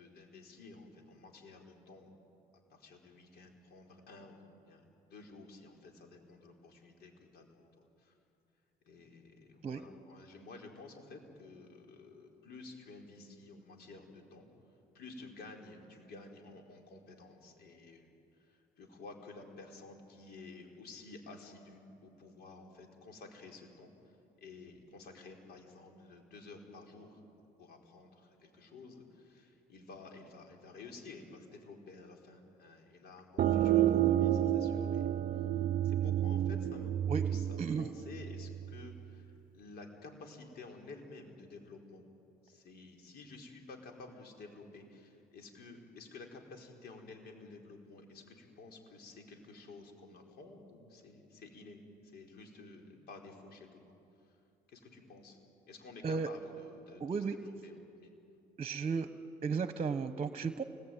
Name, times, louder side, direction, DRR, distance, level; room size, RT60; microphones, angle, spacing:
voice 1, 0.0-2.1 2.7-8.1 8.8-14.4 14.9-18.1 18.4-27.2 27.6-35.0 35.3-35.5 35.8-42.0 42.4-53.9 54.3-54.4 54.7-55.4 55.7-58.1, left 3 dB, 65° left, 2 dB, 4.9 m, -52 dB
sound 1, 33.4-38.8, right 11 dB, 50° right, 0.7 m, -30 dB
voice 2, 37.6-37.9 56.0-56.3 57.0-57.4 58.6-59.1 59.4-60.6, right 5 dB, 35° right, 10 dB, 1.2 m, -34 dB
29.0 x 20.0 x 9.4 m, 2.7 s
supercardioid pair, 85°, 18 cm